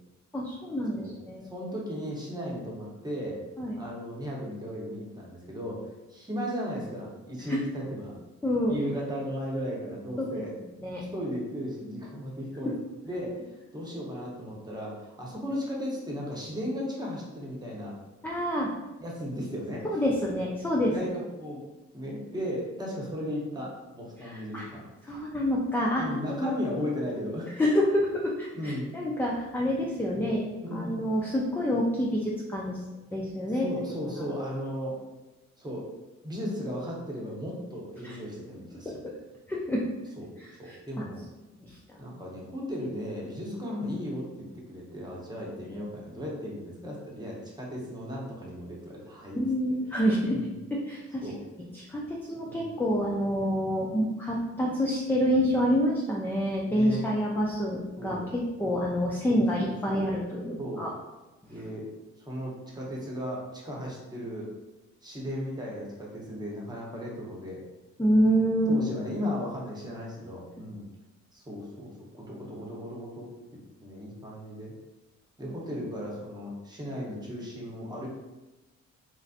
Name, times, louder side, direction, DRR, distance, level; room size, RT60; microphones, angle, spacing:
voice 1, 0.3-1.5 3.6-3.7 7.5-7.6 8.4-8.7 10.2-10.3 10.8-11.0 18.2-18.7 19.8-20.9 24.2-24.6 25.0-26.5 27.6-30.4 30.7-32.8 33.1-33.7 38.0-38.2 38.9-39.1 39.5-39.9 40.4-40.8 41.6-41.8 45.7-45.9 49.3-50.4 50.7-51.3 51.7-60.9 68.0-68.8, equal, 5° left, -3 dB, 0.3 m, -27 dB
voice 2, 1.5-3.4 3.7-8.1 8.7-10.5 11.0-12.7 13.0-18.0 19.0-19.9 20.9-21.6 21.9-24.9 26.0-27.5 28.5-28.9 30.1-30.3 30.6-31.1 33.5-35.0 35.6-35.9 36.2-39.0 39.7-39.8 40.2-40.3 40.6-41.2 42.0-49.4 50.3-50.5 51.2-51.4 52.5-52.7 56.7-57.1 58.0-58.3 59.3-60.1 60.6-60.9 61.4-61.9 62.2-64.5 65.0-67.6 68.7-70.9 71.3-73.3 73.8-74.7 75.4-78.1, equal, 15° right, -4 dB, 0.8 m, -36 dB
3.2 x 2.5 x 2.4 m, 1.1 s
cardioid pair, 90°, 30 cm